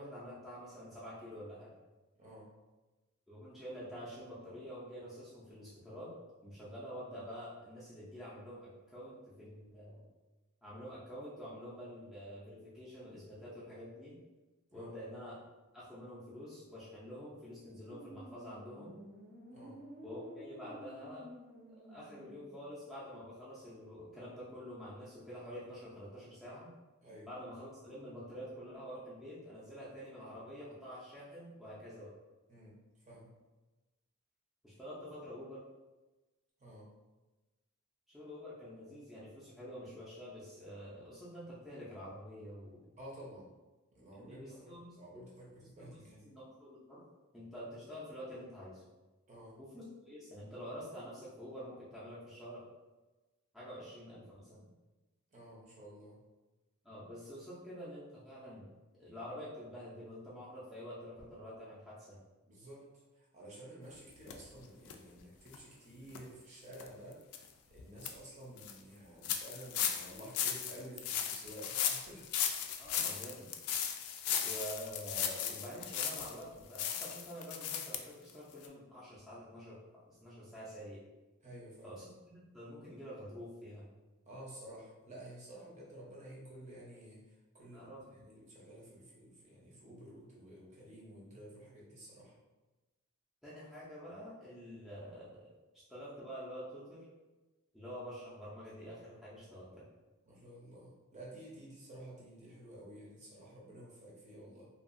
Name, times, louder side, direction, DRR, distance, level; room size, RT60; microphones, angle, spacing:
voice 1, 0.0-1.7 3.3-6.1 6.4-10.0 10.6-14.2 14.7-15.4 15.7-18.9 20.0-21.3 21.9-26.7 27.2-32.1 34.6-35.6 38.1-42.8 44.1-45.3 45.6-47.1 47.3-48.8 49.6-52.6 53.5-54.7 56.8-58.7 59.0-62.2 72.8-73.5 74.4-81.0 81.8-83.9 87.7-88.0 93.4-95.5 95.9-97.0 97.7-99.8, equal, ahead, -10 dB, 0.5 m, -47 dB
sound 1, 17.9-22.7, equal, 85° right, 1.0 m, -52 dB
voice 2, 43.0-43.5 43.9-46.3 49.3-49.6 55.3-56.2 62.4-62.9 63.1-67.2 67.7-72.5 81.4-82.0 84.3-87.2 87.5-92.3 100.3-104.6, right 1 dB, 35° right, -5 dB, 0.7 m, -52 dB
sound 2, 64.3-64.4 64.9-65.0 65.5-65.6 66.1-66.2 66.7-66.9 67.3-67.4 67.8-68.1 68.6-68.7 69.2-76.4 76.7-78.0 78.3-78.4 78.6-78.7, left 8 dB, 80° left, 0.3 m, -36 dB
2.7 x 2.4 x 2.5 m, 1.1 s
head